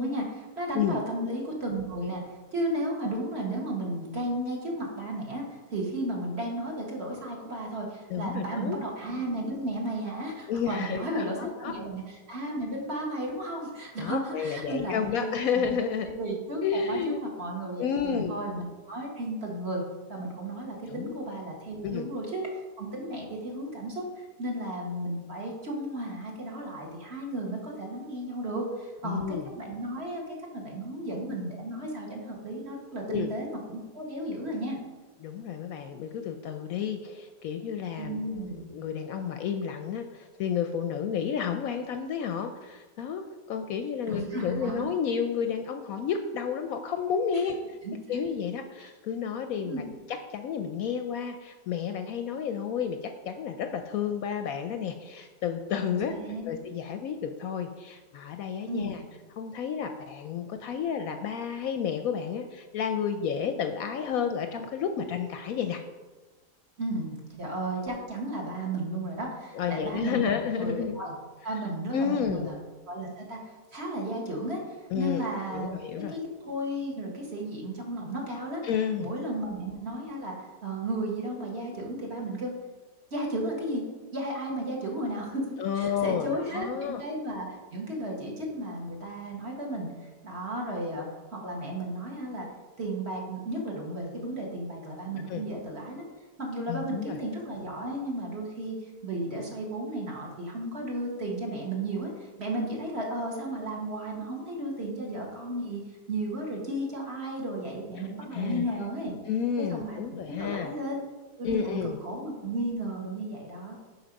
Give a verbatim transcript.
Á nha, nó đánh vào Ừm. tâm lý của từng người nè, chứ nếu mà đúng là nếu mà mình can ngay trước mặt ba mẹ á, thì khi mà mình đang nói về cái lỗi sai của ba thôi Đúng là rồi ba mình đó. bắt đầu: "À, mày bênh mẹ mày hả?" Hoặc là mình nói về lỗi sai của mẹ mình nè: "À, mày bênh ba mày, đúng hông?" Đó, Đó, này là nên dạng là không đó. thay vì trước là nói trước mặt mọi người vậy thì Ừm. thôi mình nói riêng từng người, và mình cũng nói là cái tính Đúng. của ba là theo cái hướng Ừm. logic, còn tính mẹ thì theo hướng cảm xúc, nên là mình phải trung hòa hai cái đó lại thì hai người mới có thể lắng nghe nhau được. Ờ, cái cách Ừm. bạn nói á, cái cách mà bạn hướng dẫn mình để nói sao cho nó hợp lý nó rất là tinh Ừm. tế mà cũng khéo léo dữ à nha. Đúng rồi đó bạn, mình cứ từ từ đi, kiểu như là, ừm, Ừm. người đàn ông mà im lặng á, thì người phụ nữ nghĩ là hổng quan tâm tới họ. Đó, còn, kiểu như là, người phụ nữ mà nói nhiều, người đàn ông họ nhức đầu lắm, họ không muốn nghe, cái kiểu như vậy đó. Cứ nói đi mà Ừm. chắc chắn như mình nghe qua, mẹ bạn hay nói vậy thôi, mà chắc chắn là rất là thương ba bạn đó nè, từ Chính từ á, rồi xác. sẽ giải quyết được thôi. Mà ở đây á nha, Ừm. hông thấy là bạn có thấy á là ba hay mẹ của bạn á, là người dễ tự ái hơn ở trong cái lúc mà tranh cãi vậy nè? Ừm, trời ơi, chắc chắn là ba mình luôn rồi đó, Ờ, tại vậy ba đó mình là hả? một người ờ, ba mình rất là một người là, Ừm. gọi là, sao ta, khá là gia trưởng ấy, nên Ừm, là hiểu rồi, hiểu cái rồi. cái tôi rồi cái sĩ diện trong lòng nó cao lắm. Ừm. Mỗi lần mà mẹ mình nói á là "Ờ, người gì đâu mà gia trưởng" thì ba mình kêu: "Gia trưởng là cái gì? Gia ai mà gia trưởng hồi nào?" Sẽ Ờ, chối hết những đó. cái mà những cái lời chỉ trích mà người ta nói với mình. Đó, rồi, ờ, hoặc là mẹ mình nói á là tiền bạc, nhất là đụng về cái vấn đề tiền bạc là ba mình Ừm. cũng dễ tự ái lắm. Mặc dù là ba Ừm, mình đúng kiếm rồi. tiền rất là giỏi nhưng mà đôi khi vì để xoay vốn này nọ thì hông có đưa tiền cho mẹ mình nhiều ấy. Mẹ mình chỉ thấy là "Ờ, sao mà làm hoài mà hổng thấy đưa tiền cho vợ con gì nhiều á, rồi chi cho ai?" đồ vậy, mẹ mình bắt đầu À, nghi ngờ ấy, cái ừm, xong ba đúng mình rồi mới tự ha. ái lên: "Ôi, đi Ừm, làm cực ừm. khổ mà còn nghi ngờ" như vậy đó.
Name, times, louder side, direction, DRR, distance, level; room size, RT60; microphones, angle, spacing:
voice 1, 0.0-2.2 2.5-5.4 5.7-15.3 15.5-15.6 16.0-19.8 20.1-34.8 38.0-38.7 44.1-44.9 47.8-48.3 49.6-49.8 55.8-56.5 58.6-59.0 66.8-71.1 71.4-72.6 72.9-75.7 76.1-78.6 79.0-82.5 83.1-83.8 84.1-85.4 85.7-89.9 90.2-91.1 91.3-92.5 92.8-96.0 96.4-105.8 106.1-109.1 109.6-110.0 110.3-111.0 111.4-113.8, right 1 dB, 40° right, -1 dB, 1.7 m, -34 dB
voice 2, 8.1-8.8 10.5-11.7 14.0-16.1 16.6-17.2 17.8-18.4 20.9-21.1 21.8-22.1 29.0-29.5 33.1-33.3 35.2-43.2 43.5-47.8 48.1-56.2 56.4-59.0 59.4-65.8 69.5-71.0 71.9-72.5 74.9-75.2 75.5-76.1 78.6-79.1 85.6-87.0 95.3-95.4 96.7-97.2 108.3-108.8 109.3-110.7 111.4-112.0, left 7 dB, 70° left, 7 dB, 0.9 m, -31 dB
7.1 x 5.6 x 5.2 m, 1.3 s
omnidirectional pair, 1.7 m